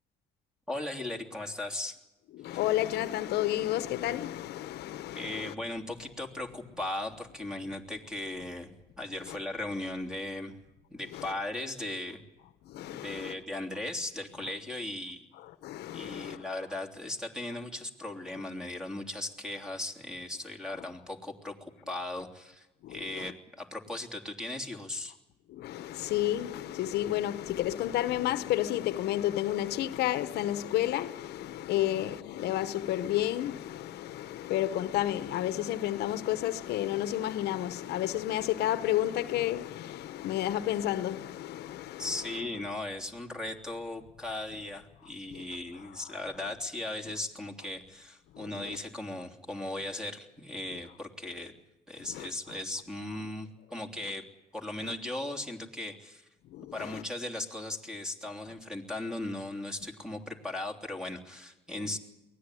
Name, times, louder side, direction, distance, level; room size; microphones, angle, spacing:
voice 1, 0.7-2.0 2.4-2.6 5.1-8.7 9.0-10.5 10.9-12.2 12.9-15.3 15.9-25.1 42.0-51.5 51.9-54.2 54.5-56.2 56.7-62.0, left 1 dB, 5° right, 3.1 m, -37 dB
voice 2, 2.3-5.5 9.3-9.4 11.1-11.3 12.6-13.3 14.4-14.5 15.4-16.5 20.8-20.9 22.8-23.3 25.5-42.5 45.3-45.4 46.1-46.2 48.3-48.8 50.7-50.8 52.0-52.3 54.8-54.9 56.5-57.0 61.8-61.9, left 13 dB, 75° left, 1.0 m, -31 dB
23.0 x 18.0 x 10.0 m
cardioid pair, 110°, 17 cm